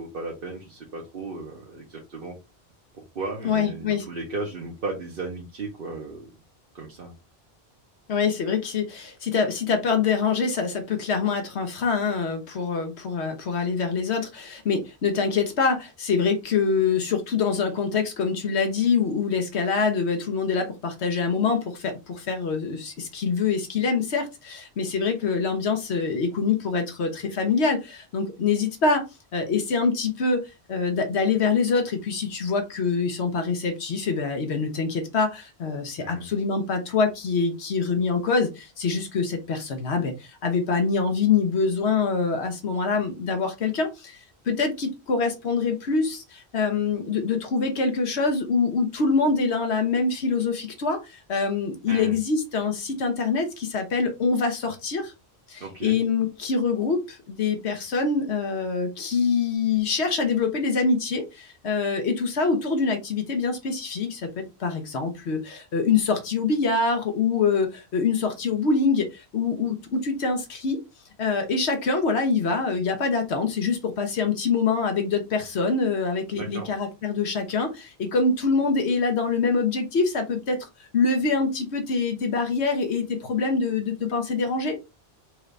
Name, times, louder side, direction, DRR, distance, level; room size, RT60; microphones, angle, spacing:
voice 1, 0.0-2.4 2.9-6.3 6.7-7.1 36.0-36.3 51.9-52.2 55.6-55.9 76.3-76.7, right 3 dB, 60° right, -1 dB, 1.1 m, -35 dB
voice 2, 3.4-4.1 8.1-29.0 29.3-44.2 44.4-55.1 55.5-70.8 71.2-80.7 80.9-84.8, left 4 dB, 85° left, 4 dB, 1.2 m, -25 dB
4.4 x 2.5 x 3.2 m, 0.25 s
omnidirectional pair, 1.1 m